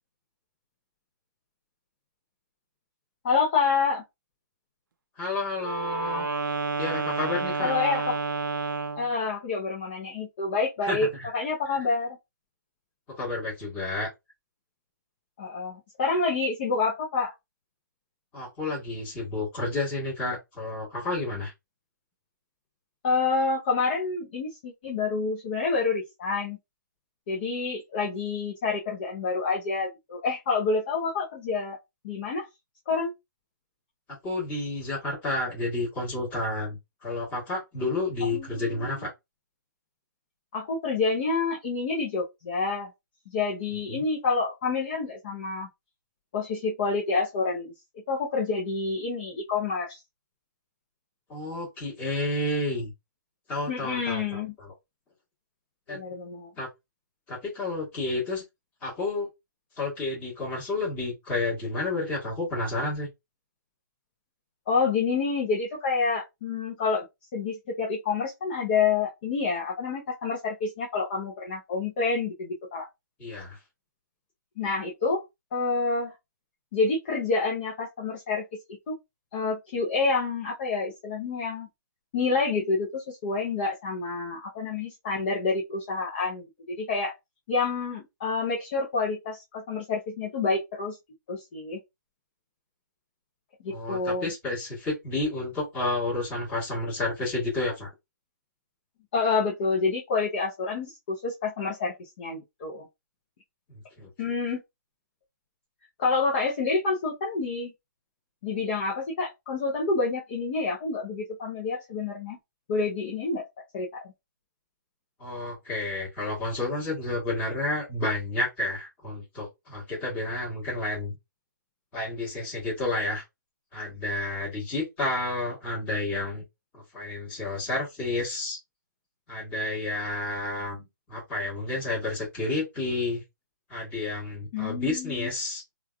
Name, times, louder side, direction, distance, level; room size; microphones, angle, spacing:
voice 1, 3.2-4.0 7.6-8.2 9.0-11.1 11.3-12.2 15.4-17.3 23.0-26.6 27.3-31.8 32.0-32.4 32.9-33.1 38.3-39.0 40.5-42.9 43.3-45.7 46.3-47.7 48.1-50.0 53.7-54.5 55.9-56.5 64.7-67.1 67.3-72.9 74.6-75.2 75.5-76.1 76.7-78.4 78.9-79.0 79.3-81.7 82.1-87.1 87.5-91.0 91.3-91.8 93.6-94.2 99.1-102.9 104.2-104.6 106.0-107.7 108.4-112.4 112.7-113.4 113.7-114.1 134.5-135.3, left 4 dB, 30° left, 0.7 m, -28 dB
voice 2, 5.2-6.3 6.8-7.7 10.8-11.3 13.1-14.1 18.3-21.5 34.2-39.1 43.9-44.0 51.3-52.9 53.5-54.7 55.9-56.0 56.6-56.7 57.3-58.4 58.8-59.3 59.8-63.1 73.2-73.6 93.7-97.9 103.7-104.3 115.2-121.1 121.9-123.2 123.7-126.4 126.7-128.6 129.3-133.2 133.7-135.6, left 2 dB, 15° left, 1.4 m, -30 dB
Wind instrument woodwind instrument, 5.6-9.1, right 3 dB, 75° right, 0.4 m, -30 dB
3.3 x 2.4 x 2.2 m
hypercardioid pair, 160°, 11 cm